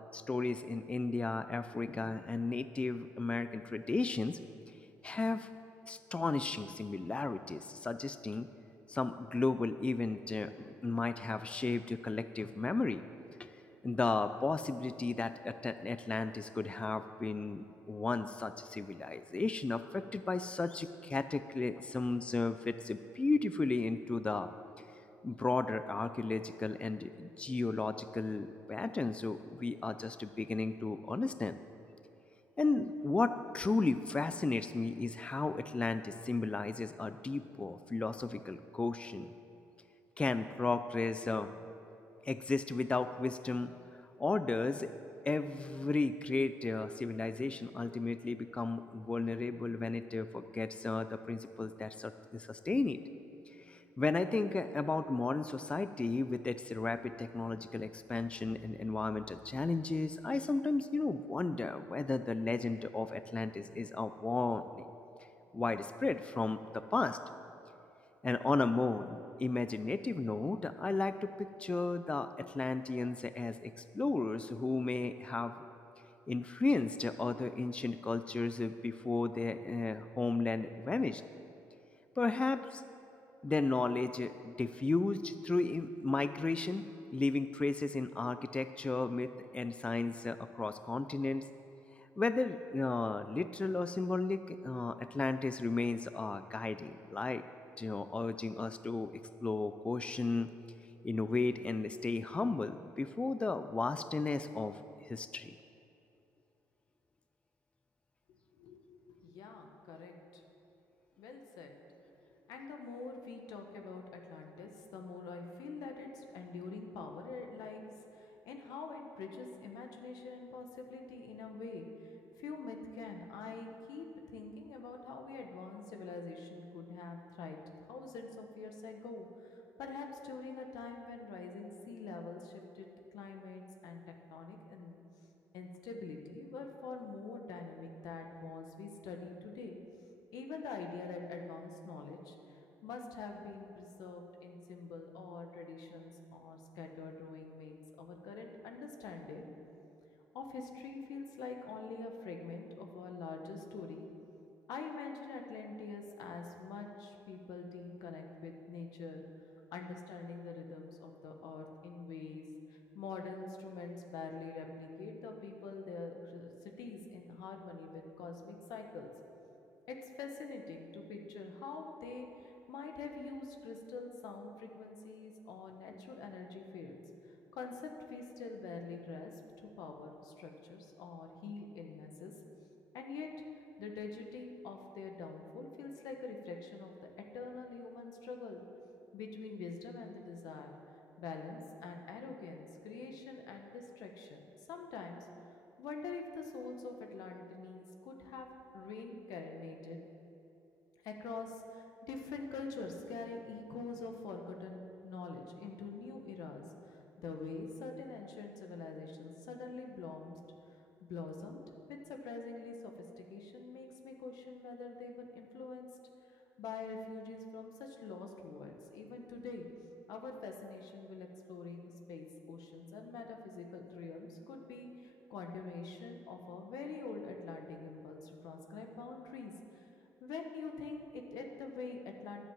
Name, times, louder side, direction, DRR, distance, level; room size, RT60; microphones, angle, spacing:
voice 1, 0.1-4.4 5.0-5.5 5.9-8.5 8.9-13.0 13.4-13.5 13.8-24.5 25.2-31.6 32.6-39.3 40.2-41.5 42.2-43.7 44.2-44.9 45.2-53.0 53.5-64.9 65.5-67.2 68.2-75.5 76.3-81.2 82.2-82.8 83.4-86.8 87.1-91.4 92.0-97.4 97.8-99.1 99.4-100.5 101.0-105.6, left 3 dB, 20° left, 11 dB, 0.4 m, -34 dB
voice 2, 108.3-110.4 111.2-111.8 112.3-117.8 118.1-127.6 127.9-132.9 133.1-134.0 134.3-135.0 135.5-139.8 140.3-149.5 150.3-154.1 154.7-159.2 159.7-169.1 169.9-177.0 177.2-179.3 179.6-182.3 182.9-183.3 183.8-186.9 187.3-188.6 189.1-190.7 191.2-194.4 194.7-195.3 195.8-198.5 198.7-200.0 201.0-210.4 210.7-211.6 211.9-215.9 216.3-219.7 220.1-229.9 230.2-232.4, left 4 dB, 85° left, 4 dB, 1.3 m, -46 dB
10.5 x 8.1 x 7.4 m, 2.9 s
cardioid pair, 110°, 6 cm